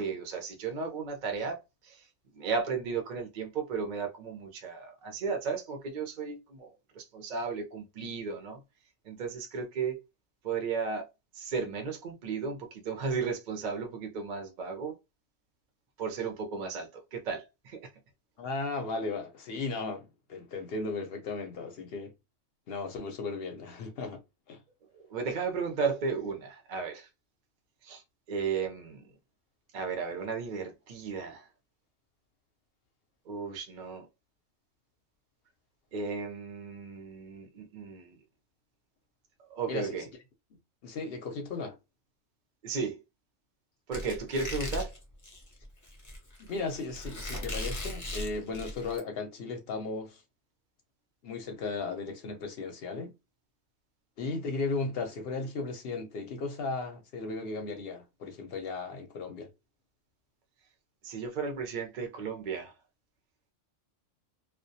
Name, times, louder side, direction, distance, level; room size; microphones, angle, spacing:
voice 1, 0.0-2.1 2.3-8.6 9.0-10.0 10.4-15.0 16.0-17.9 24.9-27.1 27.8-29.1 29.7-31.5 33.3-34.1 35.9-38.2 39.5-40.1 42.6-43.0 43.9-45.0 61.0-62.7, right 5 dB, 55° right, 0.5 m, -35 dB
voice 2, 18.4-22.1 22.7-24.2 24.5-24.6 39.7-39.9 40.8-41.8 46.4-50.2 51.2-53.1 54.2-59.5, left 3 dB, 60° left, 0.7 m, -36 dB
Squeak, 43.9-49.0, left 1 dB, 20° left, 0.5 m, -38 dB
2.2 x 2.2 x 2.6 m
omnidirectional pair, 1.3 m